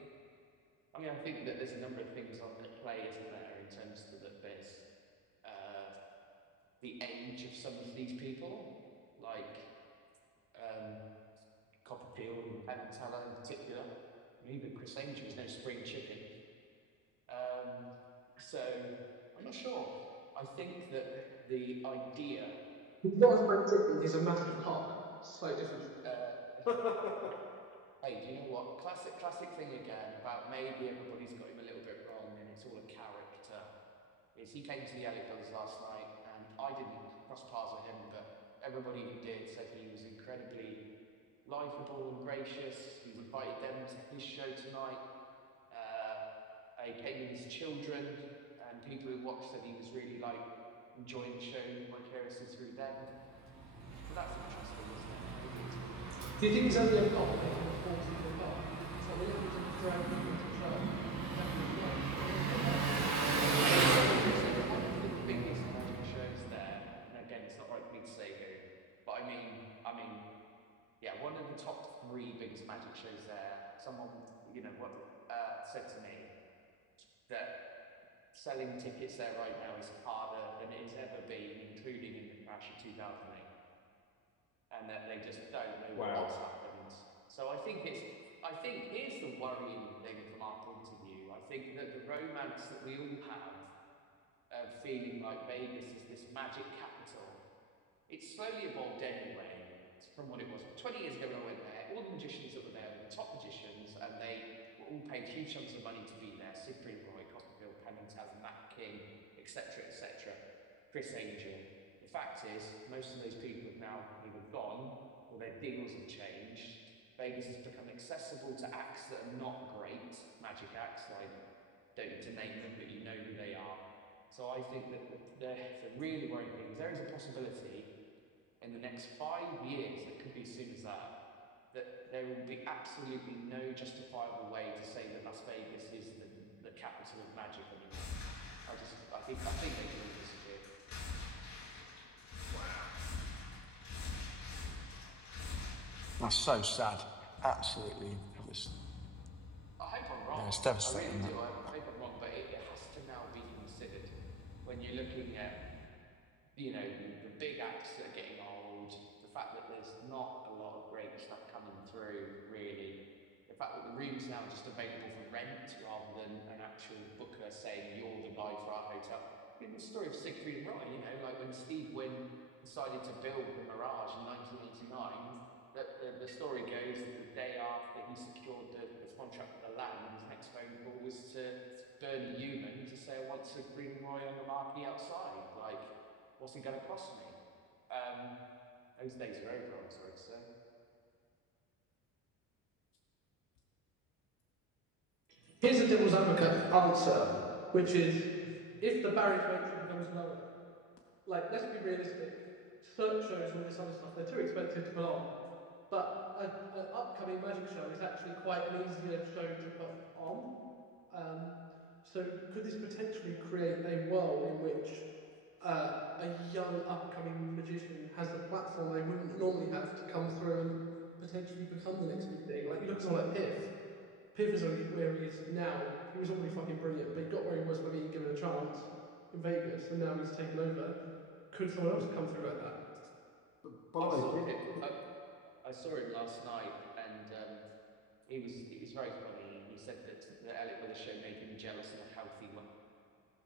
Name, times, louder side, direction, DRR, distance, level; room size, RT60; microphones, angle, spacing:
voice 1, 0.9-4.8 5.4-6.0 6.8-8.7 9.2-9.7 10.5-11.0 11.8-13.9 14.4-16.2 17.3-17.8 18.4-18.9 19.4-20.1 20.3-22.6 24.4-24.6 26.0-26.7 28.0-33.7 34.4-37.0 37.3-38.2 38.6-40.8 41.5-45.0 45.7-46.2 46.8-48.3 48.6-50.4 50.9-53.1 54.1-56.0 59.2-59.3 64.3-68.6 69.1-69.6 69.8-70.2 71.0-71.7 72.0-74.2 74.5-75.0 75.3-76.3 77.3-77.5 78.3-83.5 84.7-87.0 87.3-88.0 88.4-93.6 94.5-97.4 98.1-99.7 100.2-104.4 104.8-109.0 109.4-110.4 110.9-111.6 112.0-114.9 115.3-116.8 117.2-121.3 122.0-123.8 124.3-127.8 128.6-131.1 131.7-131.8 132.1-138.1 138.7-140.6 149.8-150.6 150.8-154.0 154.7-155.5 156.6-162.9 163.6-169.2 169.6-172.2 172.6-175.3 175.7-181.5 182.0-185.9 186.4-187.4 187.9-188.3 189.0-190.5 234.0-234.5 234.8-234.9 235.6-237.6 238.3-242.6, right 5 dB, 55° right, 1 dB, 2.1 m, -45 dB
voice 2, 23.0-24.8 25.2-25.9 56.4-58.5 59.1-60.9 61.3-63.1 63.6-64.4 64.7-64.8 195.6-197.3 197.7-198.3 198.8-200.5 201.3-202.3 202.8-205.3 205.9-206.0 206.3-210.5 211.1-211.6 212.1-215.0 215.6-215.9 216.2-220.8 221.2-223.5 224.3-228.9 229.3-230.9 231.5-232.7, right 3 dB, 80° right, -2 dB, 1.9 m, -35 dB
voice 3, 26.7-27.3 86.0-86.3 142.5-142.9 231.9-232.0 233.6-234.4, left 4 dB, 70° left, 0 dB, 1.1 m, -37 dB
Engine, 53.4-67.0, right 4 dB, 35° right, 1.9 m, -36 dB
sound 1, 137.9-155.9, left 3 dB, 35° left, 1.7 m, -47 dB
voice 4, 146.2-147.0 147.4-148.7 150.4-151.3, right 1 dB, ahead, 8 dB, 0.4 m, -36 dB
17.5 x 6.0 x 4.8 m, 2.3 s
figure-of-eight pair, 55°, 47 cm